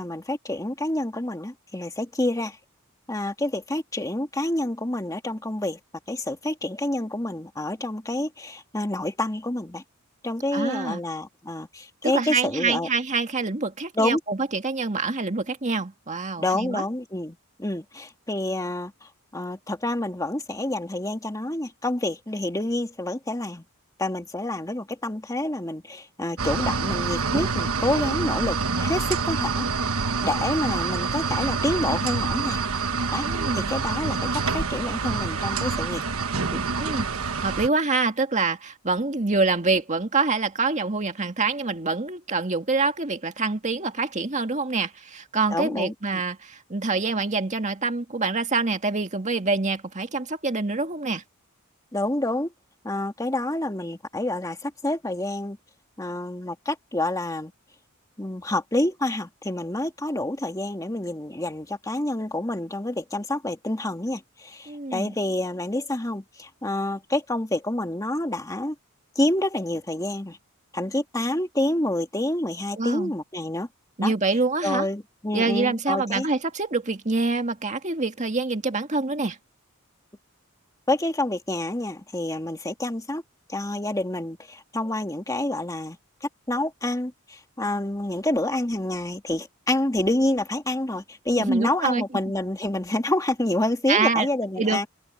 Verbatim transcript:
mà mình phát triển cá nhân của mình á, thì mình sẽ chia ra, à, cái việc phát triển cá nhân của mình ở trong công việc và cái sự phát triển cá nhân của mình ở trong cái, à, nội tâm của mình bạn. Trong cái, gọi À. là, ờ, Tức cái là cái hai sự, hai gọi hai hai hai lĩnh vực khác nhau, đúng. cùng phát triển cá nhân mà ở hai lĩnh vực khác nhau. Wow, hay Đúng, quá! đúng, ừm, ừm. Thì, à, ờ, thật ra mình vẫn sẽ dành thời gian cho nó nha. Công việc thì đương nhiên sẽ vẫn sẽ làm, và mình sẽ làm với một cái tâm thế là mình, ờ, chủ động, mình nhiệt huyết, mình cố gắng nỗ lực hết sức có thể để mà mình có thể là tiến bộ hơn mỗi ngày. Đó, thì cái đó là cái cách phát triển bản thân mình trong cái sự nghiệp. Ừm, hợp lý quá ha, tức là vẫn vừa làm việc, vẫn có thể là có dòng thu nhập hàng tháng nhưng mình vẫn tận dụng cái đó, cái việc là thăng tiến và phát triển hơn, đúng hông nè? Còn cái Đúng, việc đúng, ừm. mà, ừm, thời gian bạn dành cho nội tâm của bạn ra sao nè? Tại vì còn về về nhà còn phải chăm sóc gia đình nữa, đúng hông nè? Đúng, đúng, ờ, cái đó là mình phải, gọi là, sắp xếp thời gian, ờ, một cách, gọi là, ừm, hợp lý, khoa học thì mình mới có đủ thời gian để mình nhìn dành cho cá nhân của mình trong cái việc chăm sóc về tinh thần á nha. Tại Ừm. vì, à, bạn biết sao hông? Ờ, cái công việc của mình nó đã chiếm rất là nhiều thời gian rồi, thậm chí tám tiếng, mười tiếng, mười hai tiếng Wow! một ngày nữa. Đó, Nhiều vậy luôn á hả? rồi ừm, Vậy vậy ừm, làm sao rồi mà bạn cái có thể sắp xếp được việc nhà mà cả cái việc thời gian dành cho bản thân nữa nè? Với cái công việc nhà á nha, thì, à, mình sẽ chăm sóc cho gia đình mình thông qua những cái, gọi là, cách nấu ăn, ờ, những cái bữa ăn hàng ngày. Thì ăn thì đương nhiên là phải ăn rồi, bây giờ mình Đúng nấu ăn rồi. một mình mình thì mình phải nấu ăn nhiều hơn xíu cho À, cả gia đình thì mình được ăn.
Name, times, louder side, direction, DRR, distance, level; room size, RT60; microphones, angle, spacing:
voice 1, 0.0-2.6 3.1-5.8 6.1-9.8 10.2-12.9 14.0-14.2 16.4-18.9 19.3-23.6 24.0-29.7 30.2-32.6 33.1-33.3 33.5-36.0 36.5-36.6 45.5-46.2 51.9-52.5 52.8-55.6 56.0-57.5 58.2-68.8 69.2-70.4 70.7-73.7 74.0-74.1 74.6-76.3 80.9-83.2 83.5-94.9, left 1 dB, 15° left, 2.0 m, -28 dB
voice 2, 10.5-11.0 12.0-16.8 33.2-33.7 36.8-51.2 64.7-65.1 72.8-73.1 74.0-74.9 75.3-79.4 91.4-92.0 93.9-94.3 94.6-94.9, right 3 dB, 35° right, 1.9 m, -26 dB
sound 1, 26.4-37.7, right 4 dB, 70° right, 1.3 m, -26 dB
open air
head